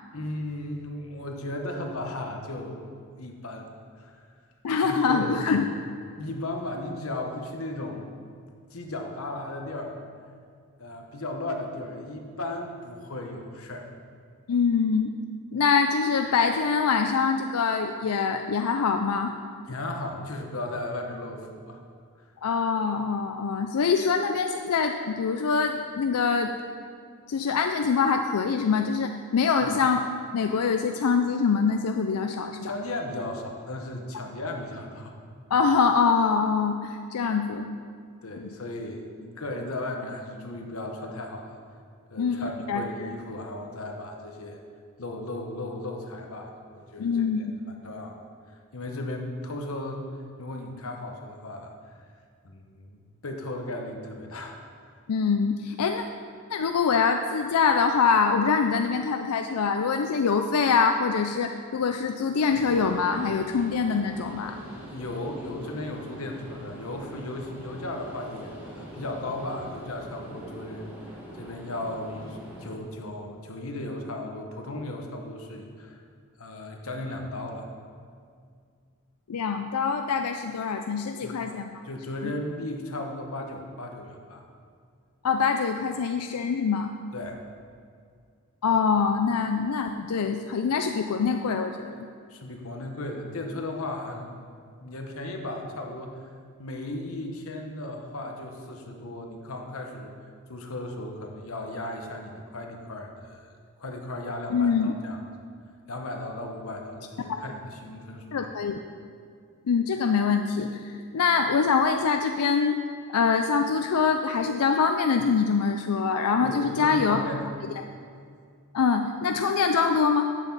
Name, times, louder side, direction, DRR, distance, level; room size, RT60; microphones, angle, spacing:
voice 1, 0.1-2.8 3.2-4.3 4.8-5.6 6.1-8.1 8.7-10.0 10.8-13.9 19.7-21.8 29.6-29.9 32.6-35.1 38.2-41.6 42.1-44.6 45.0-48.2 48.7-50.0 50.4-51.7 52.4-54.9 64.9-70.9 71.3-76.0 76.4-77.7 81.2-81.4 81.8-84.4 87.1-87.5 92.3-94.4 94.8-96.2 96.6-100.1 100.5-105.2 105.9-108.5 116.4-117.5, left 1 dB, 65° left, 3 dB, 1.2 m, -36 dB
voice 2, 4.6-5.7 14.5-15.1 15.5-19.3 22.4-26.5 27.3-30.0 30.3-32.7 35.5-37.7 38.4-38.5 42.2-43.1 47.0-47.5 55.1-56.0 56.5-64.6 79.3-81.8 82.2-82.3 85.2-86.9 88.6-92.0 104.5-104.9 108.3-108.8 109.7-110.8 111.1-112.8 113.1-117.2 118.7-120.3, left 5 dB, 85° left, 6 dB, 0.5 m, -24 dB
sound 1, 62.4-72.8, equal, 10° right, 1.9 m, -43 dB
11.5 x 8.2 x 4.0 m, 2.2 s
head